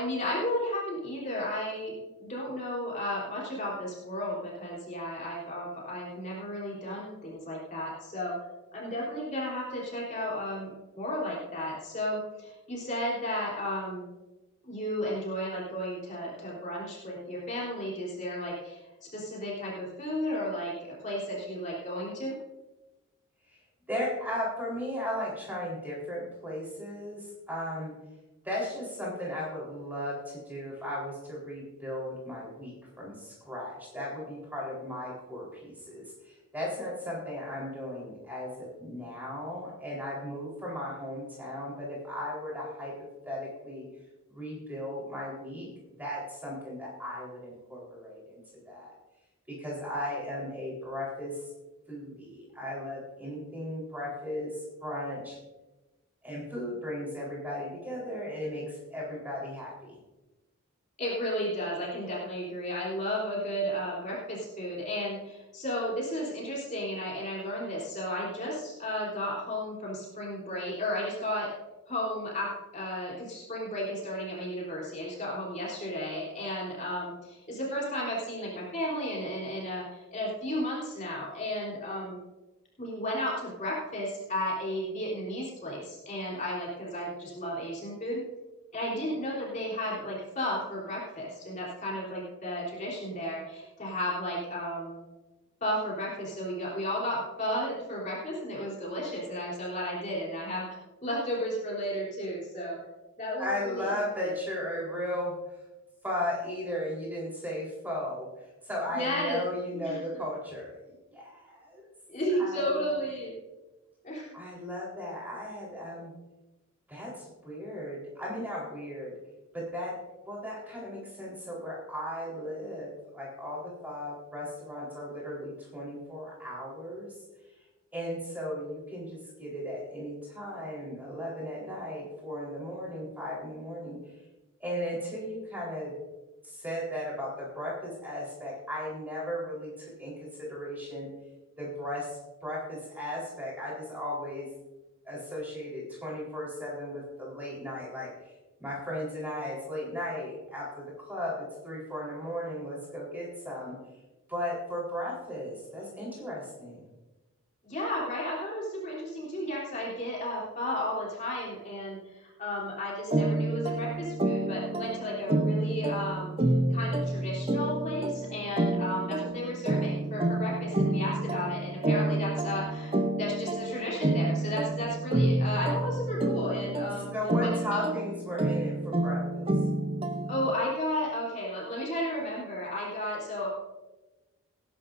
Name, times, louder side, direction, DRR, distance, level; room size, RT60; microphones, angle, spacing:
voice 1, 0.0-8.3 8.7-10.7 11.0-14.0 14.6-18.8 19.1-22.4 61.0-71.5 71.9-82.2 82.8-88.2 88.7-95.0 95.6-100.7 101.0-102.8 103.2-104.0 108.9-109.4 109.7-110.0 112.1-113.3 114.0-114.3 157.6-166.3 166.7-177.1 177.4-177.8 180.3-183.5, equal, 35° left, -4 dB, 3.6 m, -33 dB
voice 2, 23.9-27.9 28.4-43.9 44.3-45.7 46.0-48.4 48.7-48.9 49.5-51.4 51.9-55.4 56.2-60.0 103.4-105.3 106.0-108.3 108.6-111.8 112.3-112.9 114.3-116.1 116.9-119.1 119.5-119.9 120.3-127.1 127.9-134.0 134.6-135.9 136.4-141.1 141.6-144.5 145.0-148.3 148.6-153.8 154.3-156.8 177.1-179.5, left 1 dB, 10° right, -5 dB, 4.1 m, -36 dB
sound 1, 163.1-180.6, right 1 dB, 25° right, 0.8 m, -29 dB
19.5 x 11.0 x 2.6 m, 1.1 s
head